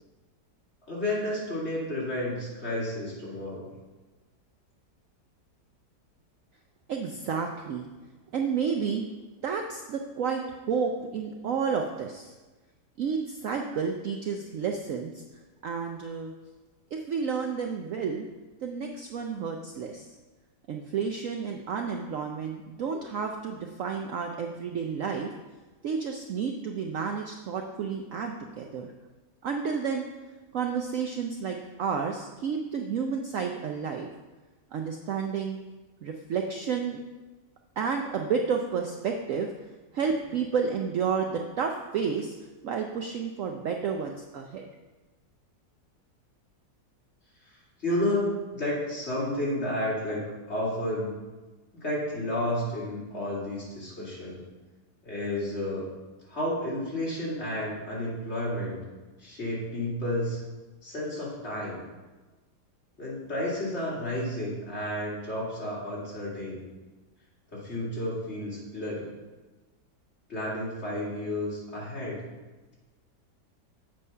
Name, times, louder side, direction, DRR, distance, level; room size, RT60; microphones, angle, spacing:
voice 1, 0.9-3.7 47.8-51.2 51.7-54.4 55.0-55.9 56.3-58.8 59.2-60.4 60.8-61.8 63.0-66.6 67.5-69.1 70.3-72.2, left 1 dB, 40° left, -6 dB, 2.7 m, -31 dB
voice 2, 6.9-7.9 8.3-9.0 9.4-12.3 13.0-15.2 15.6-16.3 16.9-18.3 18.6-20.1 20.7-25.3 25.8-28.9 29.4-30.0 30.5-34.1 34.7-35.6 36.0-37.0 37.8-39.5 39.9-42.4 42.6-44.6, right 6 dB, 65° right, 3 dB, 0.8 m, -31 dB
7.8 x 5.5 x 5.5 m, 1.2 s
omnidirectional pair, 1.8 m